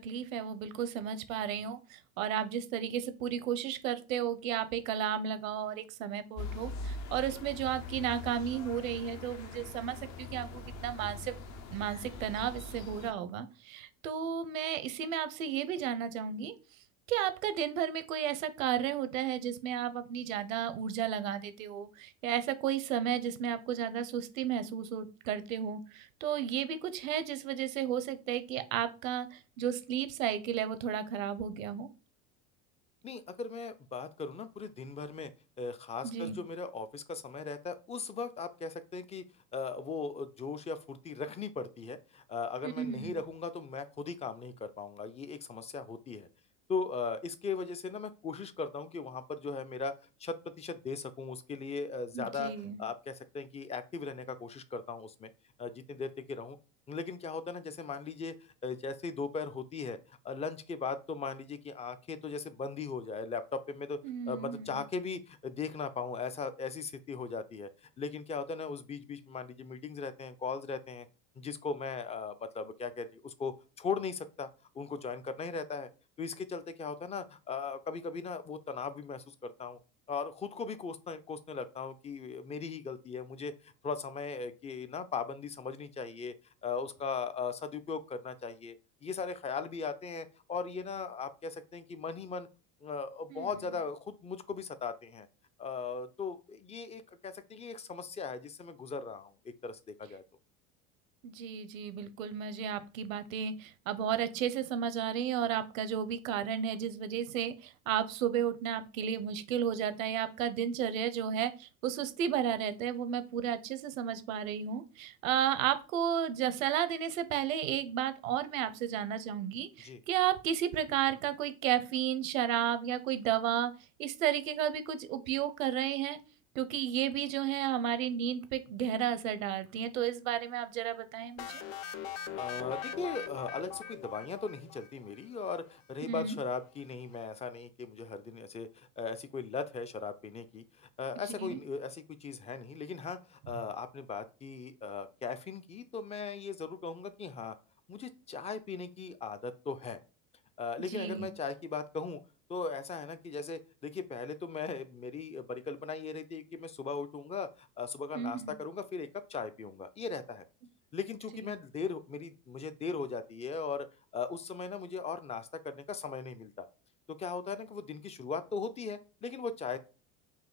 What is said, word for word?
तकलीफ़ है वो बिल्कुल समझ पा रही हूँ और आप जिस तरीके से पूरी कोशिश करते हो कि आप एक अलार्म लगाओ और एक समय पे उठो और उसमें जो आपकी नाकामी हो रही है तो मुझे समझ सकती हूँ कि आपको कितना मानसिक मानसिक तनाव इससे हो रहा होगा। तो मैं इसी में आपसे ये भी जानना चाहूँगी कि आपका दिन भर में कोई ऐसा कार्य होता है जिसमें आप अपनी ज़्यादा ऊर्जा लगा देते हो या ऐसा कोई समय जिसमें आपको ज़्यादा सुस्ती महसूस हो करते हो? तो ये भी कुछ है जिस वज़ह से हो सकता है कि आपका जो स्लीप साइकिल है वो थोड़ा ख़राब हो गया हो? नहीं, अगर मैं बात करूँ ना पूरे दिन भर में अ, ख़ासकर जी, जो मेरा ऑफ़िस का समय रहता है, उस वक़्त आप कह सकते हैं कि अ, वो जोश या फुर्ती रखनी पड़ती है। अ, अगर हुँ, मैं हुँ, नहीं हुँ। रखूँगा तो मैं खुद ही काम नहीं कर पाऊँगा, ये एक समस्या होती है। तो अ, इसके वजह से ना मैं कोशिश करता हूँ कि वहाँ पर जो है मेरा शत प्रतिशत दे सकूँ, उसके लिए अ, ज़्यादा जी। आप कह सकते हैं कि एक्टिव रहने का कोशिश करता हूँ उसमें अ, जितनी देर तक कि रहूँ। लेकिन क्या होता है ना, जैसे मान लीजिए अ, जैसे ही दोपहर होती है अ, लंच के बाद तो मान लीजिए कि आँखें तो जैसे बंद ही हो जाए, लैपटॉप पे मैं तो अ, मतलब चाह हुँ, के भी देख ना पाऊँ, ऐसा ऐसी स्थिति हो जाती है। लेकिन क्या होता है ना, उस बीच-बीच में मान लीजिए मीटिंग्स रहते हैं, कॉल्स रहते हैं, जिसको मैं अ, मतलब क्या कहते हैं उसको छोड़ नहीं सकता, उनको जॉइन करना ही रहता है। तो इसके चलते क्या होता है ना, अ, कभी-कभी ना वो तनाव भी महसूस करता हूँ और खुद को भी कोसना कोसने लगता हूँ कि मेरी ही गलती है, मुझे थोड़ा समय की ना पाबंदी समझनी चाहिए, अ, उसका अ, सदुपयोग करना चाहिए। ये सारे ख़्याल भी आते हैं और ये ना आप कह सकते हैं कि मन ही मन अ, हुँ। बहुत ज़्यादा खुद मुझको भी सताते हैं। अ, तो ये एक कह सकते हैं कि एक समस्या है जिससे मैं गुज़र रहा हूँ, एक तरह से देखा जाए तो। जी, जी, बिल्कुल, मुझे आपकी बातें अब और अच्छे से समझ आ रही हैं और आपका जो भी कारण है, जिस वजह से आप सुबह उठना आपके लिए मुश्किल हो जाता है या आपका दिनचर्या जो है, वो सुस्ती भरा रहता है, वो मैं पूरा अच्छे से समझ पा रही हूँ। अ, आपको ज सलाह देने से पहले एक बात और मैं आपसे जानना चाहूँगी जी। कि आप किसी प्रकार का कोई कैफ़ीन, शराब या कोई दवा, इस तरीके का भी कुछ उपयोग कर रहे हैं? क्योंकि ये भी जो है हमारी नींद पे गहरा असर डालती हैं, तो इस बारे में आप ज़रा बताएँ मुझे? अ, देखिए, अ, अलग से कोई दवाइयाँ तो नहीं चलती मेरी और रही बात हुँ, शराब की, नहीं, मैं ऐसा नहीं कि मुझे हर दिन ऐसे अ, ऐसी कोई लत है शराब पीने की। अ, ऐसा कोई जी। ऐसी कोई चीज़ है नहीं। लेकिन हाँ, अ, आपने बात की अ, कैफ़ीन की, तो मैं ये ज़रूर कहूँगा कि हाँ, मुझे चाय पीने की आदत तो है। अ, लेकिन अगर मैं जी। चाय की बात कहूँ, तो ऐसा है ना कि जैसे देखिए, पहले तो मैं मेरी परिकल्पना ये रहती है कि मैं सुबह उठूँगा, अ, सुबह का हुँ, नाश्ता हुँ। करूँगा, फिर एक कप चाय पीऊँगा, ये रहता है। लेकिन चूँकि मैं जी। देर हो मेरी मुझे देर हो जाती है और अ, उस समय ना मुझे और नाश्ता करने का समय नहीं मिलता। तो क्या होता है ना कि वो दिन की शुरुआत तो होती है, लेकिन वो चाय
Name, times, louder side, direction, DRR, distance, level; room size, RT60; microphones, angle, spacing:
voice 1, 0.0-11.4 11.7-16.5 17.1-31.9 36.0-36.4 42.6-43.1 52.1-52.8 64.0-64.8 93.3-93.5 101.2-123.7 124.0-126.2 126.5-131.6 136.1-136.4 141.4-141.6 150.8-151.3 158.1-158.5 161.3-161.5, right 9 dB, 85° right, 12 dB, 0.7 m, -33 dB
sound 1, 6.4-13.1, left 3 dB, 45° left, 0.7 m, -43 dB
voice 2, 33.0-35.3 35.6-39.2 39.5-46.3 46.7-55.3 55.6-56.6 56.9-64.0 64.3-71.1 71.4-74.5 74.7-75.9 76.2-79.8 80.1-86.3 86.6-88.8 89.0-92.5 92.8-95.3 95.6-100.2 119.8-120.0 132.4-147.6 147.9-150.0 150.6-152.2 152.5-160.4 160.9-163.9 164.1-166.7 167.1-169.8, left 5 dB, 15° left, 13 dB, 0.4 m, -38 dB
sound 2, 131.4-135.2, left 9 dB, 75° left, 0.6 m, -41 dB
4.0 x 2.6 x 3.8 m, 0.33 s
hypercardioid pair, 90°, 39 cm